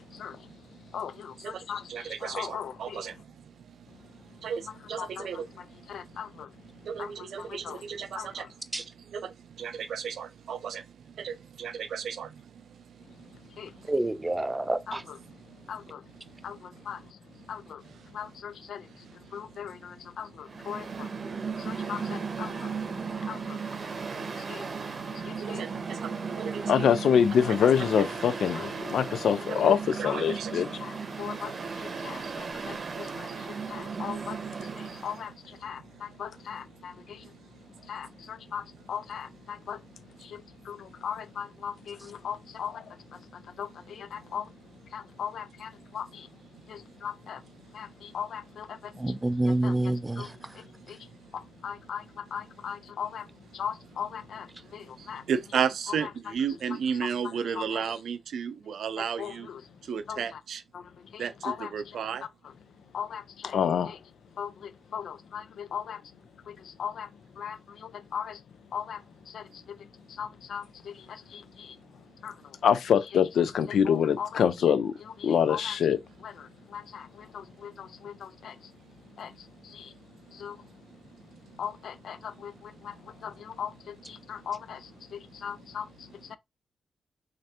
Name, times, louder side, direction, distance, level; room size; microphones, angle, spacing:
voice 1, 0.1-0.5 0.9-3.0 5.0-5.4 5.9-6.5 7.0-7.1 7.4-7.8 8.2-8.5 13.6-13.7 14.9-15.2 15.7-16.0 16.4-17.0 17.5-17.8 18.1-18.9 19.3-21.1 21.6-22.7 23.3-23.6 24.3-24.6 25.1-25.6 26.7-37.3 37.9-39.8 40.2-44.5 44.9-46.3 46.7-47.4 47.7-49.1 49.5-50.3 50.5-51.0 51.3-53.3 53.5-55.2 57.0-57.1 57.6-57.9 59.2-59.6 60.1-60.2 60.7-61.7 62.9-64.0 64.4-66.0 66.5-67.1 67.4-68.4 68.7-69.8 70.1-71.8 72.2-78.6 79.2-79.3 79.6-79.9 80.3-80.6 81.6-86.4, left 8 dB, 80° left, 0.3 m, -32 dB
voice 2, 1.9-3.1 4.4-4.6 4.9-5.4 6.9-8.4 9.1-9.2 9.6-10.8 11.2-12.3 25.5-25.7 26.0-26.1 26.4-26.9 27.8-28.0 29.5-30.5 55.3-59.5 59.9-60.6 61.2-62.2, right 7 dB, 80° right, 0.4 m, -33 dB
voice 3, 13.9-15.0 49.0-50.3, right 1 dB, 15° right, 0.4 m, -27 dB
Mechanical fan, 20.4-35.3, right 5 dB, 50° right, 0.7 m, -36 dB
3.2 x 2.5 x 2.8 m
cardioid pair, 75°, 0 cm